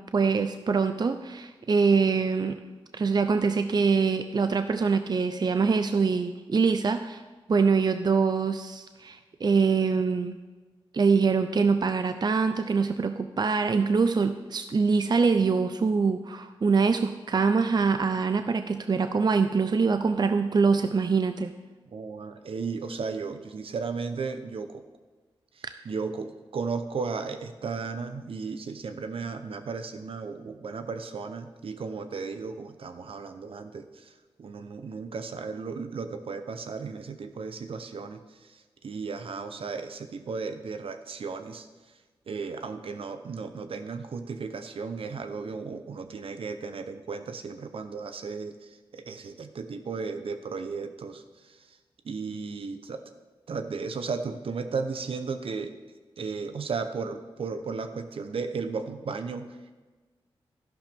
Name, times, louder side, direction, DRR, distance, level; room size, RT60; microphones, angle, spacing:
voice 1, 0.1-2.6 2.9-7.2 7.5-10.3 10.9-21.5 25.6-25.7, right 5 dB, 45° right, 8 dB, 0.6 m, -24 dB
voice 2, 21.9-24.8 25.6-34.1 34.4-41.7 42.3-51.8 52.0-53.0 53.5-55.7 56.2-59.5, right 4 dB, 70° right, 8 dB, 0.9 m, -35 dB
12.0 x 11.0 x 3.6 m, 1.3 s
cardioid pair, 50°, 10 cm